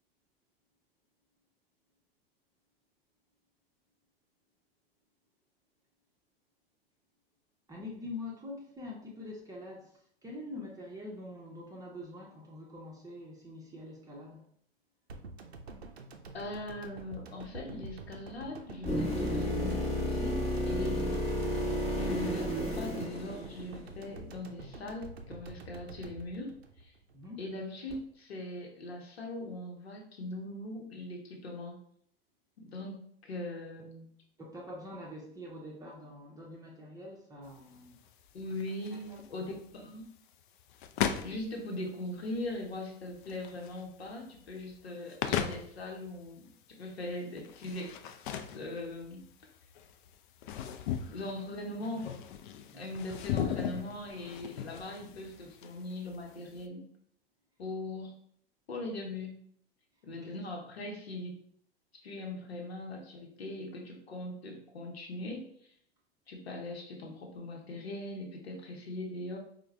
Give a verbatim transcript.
Allez, dis-moi, toi qui fais un petit peu d'escalade, quel est le matériel dont, dont on a besoin quand on veut commencer et s'initier à l'escalade? Euh, en fait, l'escalade, je l'ai fait la plupart des heures, je le fais dans des salles comme l'escalade sur les murs. Mhm. Et d'habitude, c'est la salle où on va qui nous loue l'équipement. Donc, euh, Donc t'as pas besoin d'investir au départ dans, dans du matériel, ça... oui, au départ, juste pour découvrir et voir si ça te plaît vraiment ou pas, tu peux juste euh, il y a des salles où tu peux faire des petits ex- euh, entraînements, euh, des petits entraînements et là-bas ils peuvent te fournir le matériel pour, pour les débuts. Ok. Maintenant, après, si tu aimes vraiment l'activité et que tu comptes continuer, tu peux aller acheter ton propre matériel et peut-être essayer des hop.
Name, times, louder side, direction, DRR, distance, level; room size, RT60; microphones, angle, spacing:
voice 1, 7.7-14.5 27.1-27.4 34.4-38.0 38.9-39.5 52.7-52.9 60.1-60.3, left 2 dB, 10° right, -3 dB, 0.7 m, -45 dB
sound 1, 15.1-27.4 27.7-27.8, right 2 dB, 85° right, 0.5 m, -47 dB
voice 2, 16.3-21.3 22.0-26.5 26.8-26.9 27.4-31.8 32.7-34.1 38.3-40.1 41.2-47.9 48.5-49.2 51.1-52.2 52.7-56.9 57.6-58.1 58.7-59.4 60.0-61.4 62.0-65.7 66.3-69.4, left 1 dB, 80° left, 1 dB, 0.9 m, -40 dB
sound 2, 18.8-23.9 27.9-28.0, equal, 20° left, 1.0 m, -32 dB
sound 3, 37.4-56.6, left 9 dB, 55° left, 0.4 m, -39 dB
4.5 x 2.2 x 3.1 m, 0.64 s
figure-of-eight pair, 85°, 31 cm